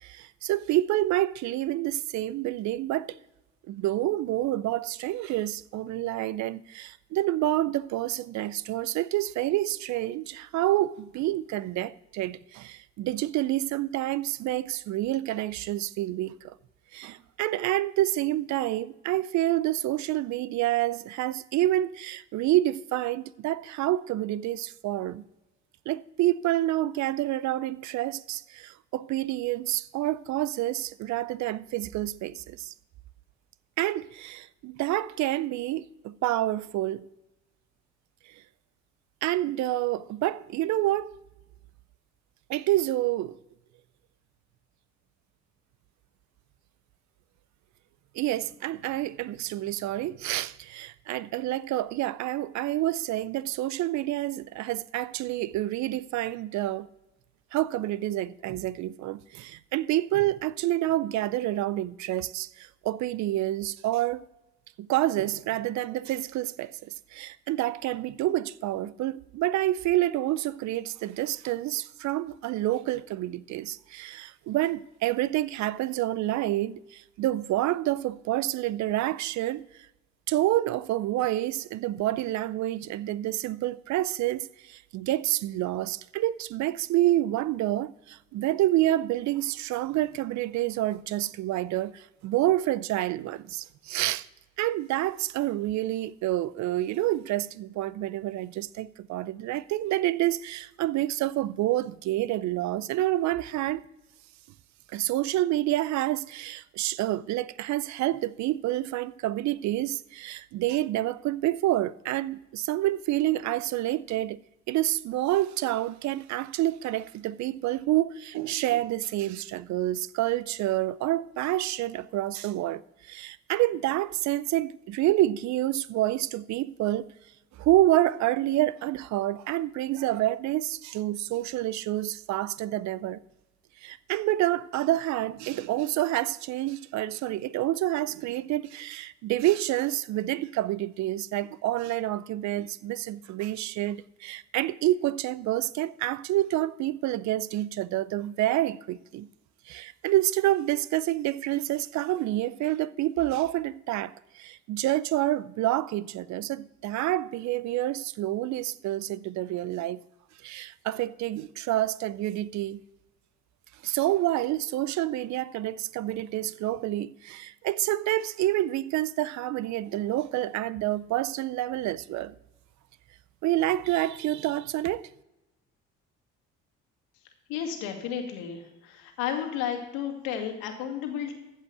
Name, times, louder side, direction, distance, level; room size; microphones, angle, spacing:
voice 1, 0.0-3.2 3.7-16.5 16.9-25.3 25.9-32.7 33.8-37.1 39.2-41.2 42.5-43.4 48.1-56.9 57.5-64.3 64.8-79.7 80.3-94.3 94.6-103.8 104.9-114.4 114.7-127.1 127.6-133.2 133.8-149.3 149.7-160.0 160.4-162.8 163.8-172.4 173.4-175.1, right 15 dB, 60° right, 0.5 m, -28 dB
voice 2, 177.5-181.3, left 9 dB, 85° left, 2.0 m, -32 dB
15.0 x 5.6 x 6.7 m
supercardioid pair, 65°, 33 cm